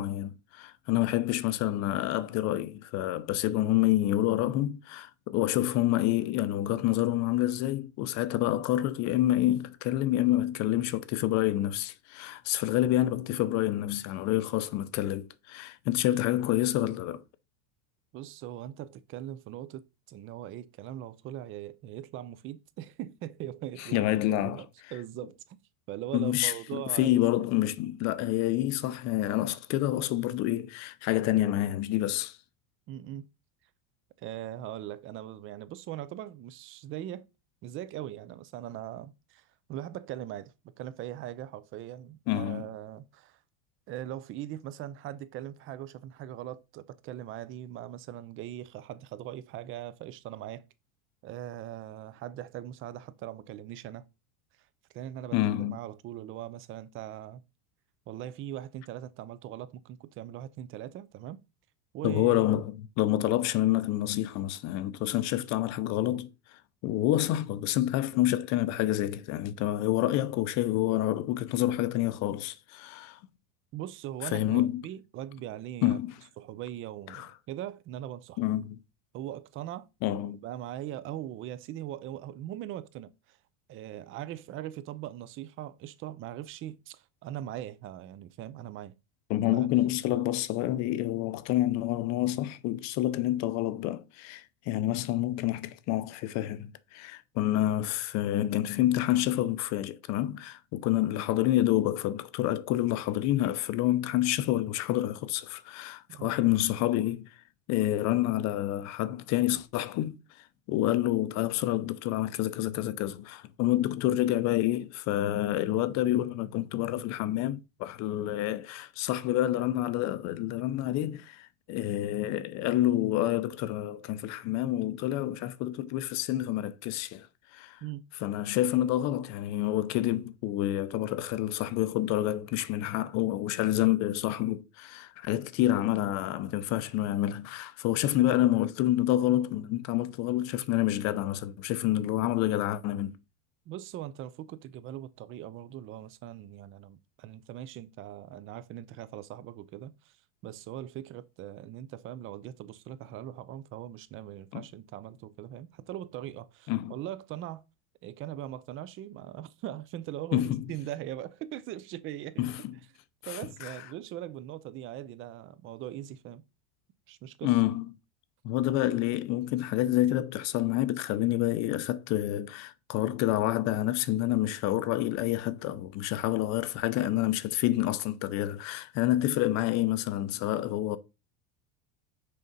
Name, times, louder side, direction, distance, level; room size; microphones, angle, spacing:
voice 1, 0.0-17.2 23.8-24.6 26.1-32.4 42.3-42.6 55.3-55.8 62.0-66.3 66.8-73.2 74.3-74.8 75.8-76.1 77.1-77.3 78.4-78.8 80.0-80.4 89.3-107.3 107.7-110.2 110.7-127.3 127.5-127.8 128.2-143.1 154.5-154.6 156.7-156.9 160.3-160.6 162.4-162.7 163.2-163.7 167.4-167.8 168.4-181.0, left 14 dB, 40° left, 0.6 m, -28 dB
voice 2, 18.1-25.6 25.9-27.3 32.9-33.3 34.2-37.3 37.6-43.4 43.9-50.6 51.2-54.1 54.9-57.4 58.1-61.4 61.9-62.6 73.7-76.0 76.4-78.4 79.1-83.4 83.7-89.0 89.5-89.7 100.9-101.0 106.1-106.3 127.8-128.0 143.7-150.2 150.4-157.6 158.0-162.5 163.3-166.4 167.1-167.6, right 12 dB, 30° right, 0.5 m, -40 dB
6.5 x 3.9 x 5.3 m
supercardioid pair, 145°, 42 cm